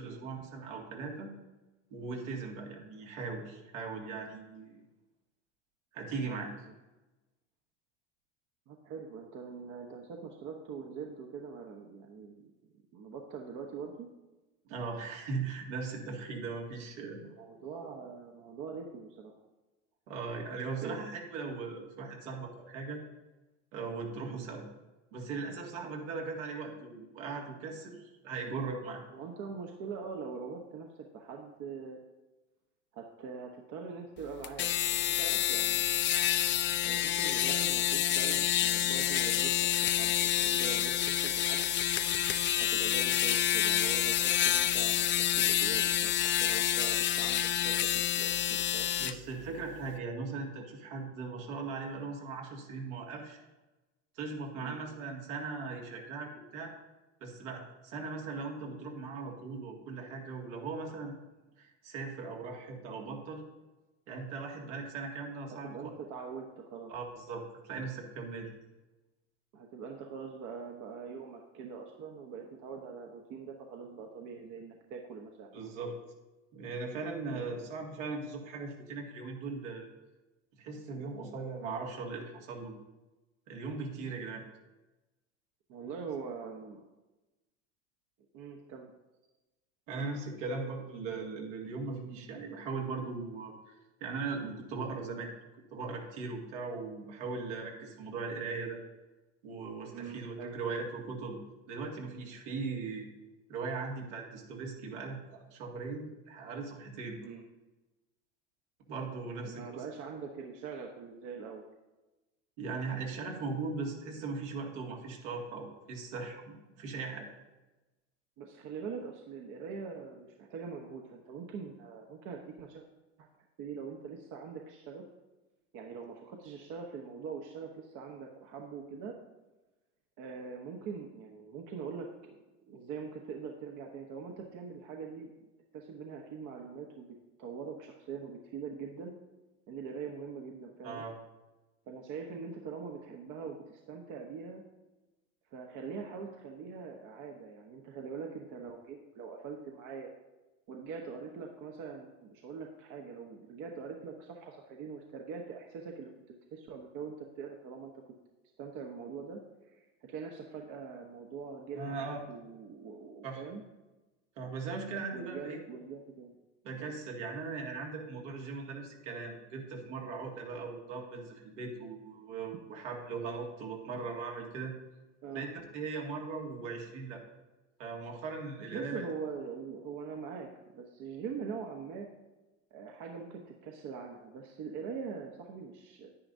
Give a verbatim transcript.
اسبوع مثلا او ثلاثة، والتزم بقى يعني، حاول حاول يعني، هتيجي معاك. طب حلو. انت من انت من ساعة ما اشتركت ونزلت وكده، ما يعني مبطل دلوقتي برضه؟ اه. نفس التفخيد ده مفيش. موضوع موضوع رخم بصراحة. اه يعني هو بصراحة حلو لو لو في واحد صاحبك او حاجة، آه، وتروحوا سوا. بس للأسف صاحبك ده لو جات عليه وقت وقعد وكسل هيجرك معاه. ما انت المشكلة اه لو ربطت نفسك بحد هت... هتضطر ان انت تبقى معاه. بس انت عارف يعني، بحس ان الواحد المفروض فعلا ما- برضه ما يربطش نفسه بحد. يعني انت لو ربطت نفسك بحد هتبقى زي ما انت قلت كده، هو هيحس ان انت هتحس بالاجباري، فاهم؟ حتى لو انت لسه عندك طاقة تدي او كده، فاهم؟ بس الفكرة في حاجة، يعني مثلا انت تشوف حد ما شاء الله عليه بقاله مثلا عشر سنين ما وقفش، تشبط معاه مم. مثلا سنة يشجعك وبتاع، بس بعد سنة مثلا لو انت بتروح معاه على طول وكل حاجة، ولو هو مثلا سافر او راح حتة او بطل، يعني انت واحد بقالك سنة كاملة صعب هتبقى انت توقف. اتعودت خلاص. اه بالظبط، هتلاقي نفسك كملت. هتبقى انت خلاص بقى بقى يومك كده اصلا، وبقيت متعود على الروتين ده، فخلاص بقى طبيعي زي انك تاكل مثلا. بالظبط. يعني فعلا آه، مم. صعب فعلا تزق حاجة في روتينك اليومين دول. آه، بتحس اليوم قصير، ما اعرفش والله ايه اللي حصل له. اليوم بيطير يا جدعان. والله هو. مم. كمل. انا نفس الكلام برضو، ال- ال- اليوم ما فيش يعني، بحاول برضو. يعني انا كنت بقرا زمان، كنت بقرا كتير وبتاع، وبحاول اركز في موضوع القرايه ده و- واستفيد، مم. واجيب حلو. روايات وكتب. دلوقتي ما فيش في روايه عندي بتاعت ديستوفيسكي بقالها بتاع شهرين قريت صفحتين. مم. برضو نفس ما القصه. بقاش عندك الشغف اللي زي الأول. يعني الشغف موجود، بس تحس ما فيش وقت وما فيش طاقه وما فيش صحه وما فيش اي حاجه. بس خلي بالك، أصل القراية مش محتاجة مجهود، فأنت ممكن ممكن أديك نصيحة في الحتة دي لو أنت لسه عندك الشغف. يعني لو ما فقدتش الشغف للموضوع والشغف لسه عندك وحبه كده، آه، ممكن يعني ممكن أقول لك إزاي ممكن تقدر ترجع تاني طالما أنت بتعمل الحاجة دي، بتكتسب منها أكيد معلومات وبتطورك شخصيا وبتفيدك جدا، إن القراية مهمة جدا فعلا. اه فأنا شايف إن أنت طالما بتحبها وبتستمتع بيها، فخليها، حاول تخليها عادة. يعني انت خلي بالك، انت لو جيت لو قفلت معايا ورجعت قريت لك مثلا، مش هقول لك حاجة، لو رجعت قريت لك صفحة صفحتين واسترجعت احساسك اللي كنت بتحسه قبل كده وانت بتقرا، طالما انت كنت بتستمتع بالموضوع ده، هتلاقي نفسك فجأة الموضوع جري اه اه معاك و- و- صح وفاهم، صح. بس انا المشكله عندي بقى في ورجعت ايه؟ ورجعت تاني. بكسل يعني. انا يعني عندك موضوع الجيم ده نفس الكلام، جبت في مره عقله بقى ودمبلز في البيت و... و- وحبل وهنط واتمرن واعمل كده، اه. لقيت نفسي هي مره وعشرين لا. فمؤخرا القرايه بص، بقت. هو هو انا معاك، بس الجيم نوعا ما آه، حاجة ممكن تتكسل عنها، بس القراية يا صاحبي مش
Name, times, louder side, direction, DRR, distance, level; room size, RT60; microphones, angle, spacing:
voice 1, 0.0-1.3 1.9-4.8 5.9-6.5 14.7-17.3 20.1-23.0 23.7-24.6 25.1-29.0 49.0-53.4 54.2-56.7 57.2-61.2 61.6-63.4 64.1-65.9 66.9-68.5 75.5-75.9 76.5-79.9 80.6-82.7 83.5-84.4 89.9-93.8 94.0-95.3 95.7-98.8 99.4-101.4 101.7-103.1 103.5-107.2 108.9-109.8 112.6-117.3 140.8-141.1 161.8-162.2 163.2-163.4 164.4-165.6 166.6-174.7 175.3-177.2 177.8-179.0, right 4 dB, 75° right, 0 dB, 2.1 m, -39 dB
voice 2, 8.7-12.5 12.9-14.1 17.2-19.3 20.8-21.0 24.3-24.5 29.1-32.0 32.9-34.7 35.1-35.8 36.8-41.6 42.6-48.9 53.1-53.2 54.6-54.8 65.5-66.9 69.5-75.9 77.3-77.6 85.7-86.8 88.3-88.9 99.9-100.5 107.2-107.4 109.4-111.6 118.4-122.8 123.2-123.3 123.6-125.0 125.7-129.1 130.2-132.4 132.6-137.1 137.4-139.1 139.7-141.0 141.9-144.6 145.5-150.1 150.7-157.9 158.6-159.4 159.7-163.6 165.1-166.4 166.8-166.9 175.2-175.5 178.7-182.1 182.7-186.1, right 5 dB, 50° right, 1 dB, 1.1 m, -43 dB
sound 1, 34.4-49.1, left 11 dB, 30° left, 0.5 m, -28 dB
9.9 x 9.8 x 2.7 m, 1.1 s
hypercardioid pair, 95°, 37 cm